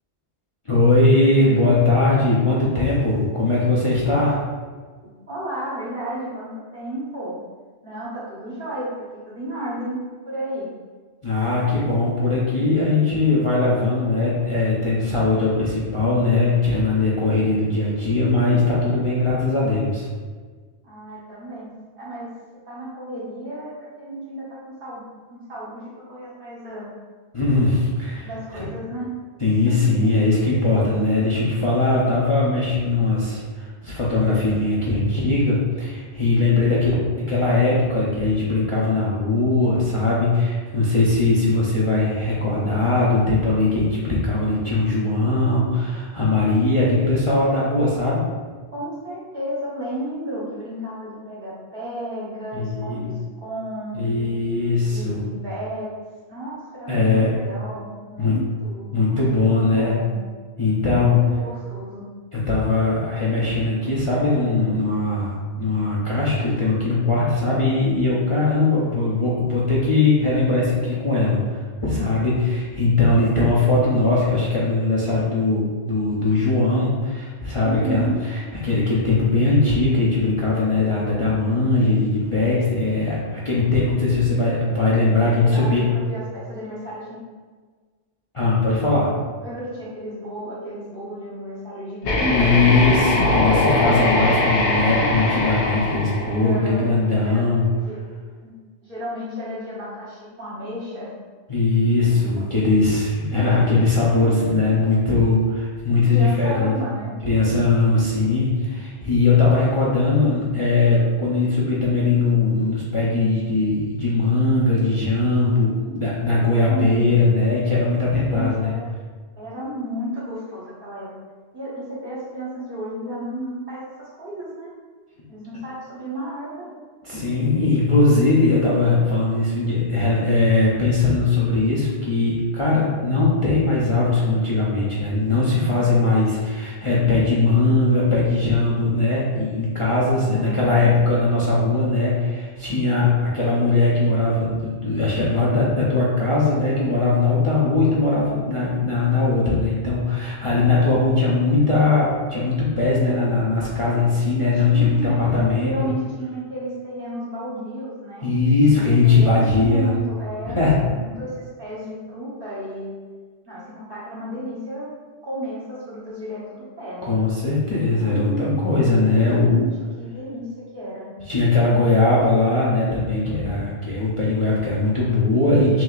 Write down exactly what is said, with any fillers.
Oi, boa tarde. Quanto tempo? Como é que você está? Olá, verdade, quanto tempo? Não, tá tudo jóia, por aqui tudo em ordem, por aí. Ah, que bom. Por aqui a gente vai levando, né? É, tendo saúde é o principal, né? Tirando ali a correria do dia a dia, mas tá tudo bem, graças a Deus. Ai, também. É, mas se tá na correria é porque a gente ainda tá com, sau- com saúde para correr atrás da- das coisas, né? Sim, sim, é isso que importa, né? Deixa eu te falar, eu tava mexendo umas fotografias minhas aqui antiga e lembrei daquele, daquela época que a gente brincava na rua, sabe? Não sei se, se você vai recordar do tempo ali que a gente brincava ali, tinha o João, a Maria, aquele pessoal da rua, sabe? Com certeza lembro que brincava de pega-pega, E esconde-esconde, isso, pique-peguetes. Nossa, era muito é legal, muito, muito, muito muito bom, né? bom, Então, muito gostoso. eu tava remexendo aqui, sabe, num- numa, numa caixa que eu tenho aqui no quarto, sabe? E, e eu, caramba, pô, eu vou, vou ter que relembrar isso aqui com ela, sabe? Então ali tem uma foto nossa, que eu acho que era no aniversário do, do, do João, sabe? Que é Uhum. aquele, aquele tempo bem antigo que a gente brincava, né? Da, da, da manja, de, de pets, é, aquele tempo, não sei se você vai, vai lembrar que a gente subia. Verdade, porque as festas de aniversário tinha. Ah, pode falar. Lembra que tinha aqueles bolo, aqueles bolos de aniversário gigante? Isso, que não se fazem mais como, né, como antigamente, aqueles bolos bem Aham, que era grandão. que geralmente era de abacaxi com ameixa. Isso, aqueles, aqueles sabores, né, muito, Que muito criança diferentes. ama, né? Criança ama, sim. E eu tava recordando, é, quando a gente subia também ali no, no- nos pés de, de, de manga, de jambo, da, da goiabeira, Uhum. né, que era muito atentado, Nossa, né? era, era muito gostoso aquela época. E, e você vê as crianças de hoje ainda não, não faz essas coisas, né? Eles não sabem subir uma árvore. Sim, inclusive eu tava falando isso, um dia, é, é, pensando sobre isso, que, cara, não tem mais árvores como antigamente, né? Não se fazem mais é, pé de manga, pé de jambo, né? Em casas, naquela época na nossa rua, né? Tinha aquela mulher que morava, do- do- acho que era lá da, da tua casa, né? Que morava na outra rua e tu morava na, na, na outra, né? Então, ali na tua rua tinha muita, tinha muito pés, né? Na, na- nas casas em si, né? Não tinha muito Tinha, apartamento. geralmente tinha aqueles terrenos baldios, né? Isso que a gente E aí tinha invadia. muito, é, tinha muito esses pés de fruta e, não, e sem contar que era uma delícia comer essas frutas direto do pé, né? Com certeza, era outra coisa, né? O, Gente, que delícia que era. tinha aquela goiaba lá, né, também, que era, que é o pé de goiaba que era muito boa, e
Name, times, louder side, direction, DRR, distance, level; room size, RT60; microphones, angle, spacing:
voice 1, 0.7-4.4 11.2-20.1 27.3-28.3 29.4-48.3 52.5-53.1 53.9-55.2 56.9-57.3 58.2-58.4 58.9-60.0 60.6-61.2 62.3-85.9 88.3-89.1 92.3-97.7 101.5-106.8 107.2-118.7 127.0-155.9 158.2-159.9 160.5-160.8 167.0-169.6 171.3-175.8, left 3 dB, 35° left, -7 dB, 0.6 m, -20 dB
voice 2, 5.0-7.4 7.8-10.0 10.2-10.7 20.8-22.3 22.7-25.0 25.3-26.9 28.2-29.2 29.7-30.3 48.7-54.2 54.8-55.9 56.3-59.2 59.6-60.2 60.9-62.1 77.6-78.2 85.2-85.7 85.9-87.2 89.1-92.4 93.3-93.4 94.8-95.2 96.4-97.5 97.7-98.0 98.4-98.5 98.8-101.1 104.1-104.6 105.9-107.2 115.8-116.0 116.3-117.3 118.1-118.9 119.3-121.1 121.5-124.7 125.3-126.7 135.5-136.0 140.2-141.0 154.5-158.3 158.6-162.9 163.5-164.9 165.2-167.2 168.0-168.6 169.2-169.7 170.0-171.1, right 1 dB, 55° right, -9 dB, 1.5 m, -33 dB
sound 1, 92.0-97.0, left 2 dB, 75° left, 1.0 m, -21 dB
6.0 x 2.7 x 2.4 m, 1.5 s
omnidirectional pair, 1.2 m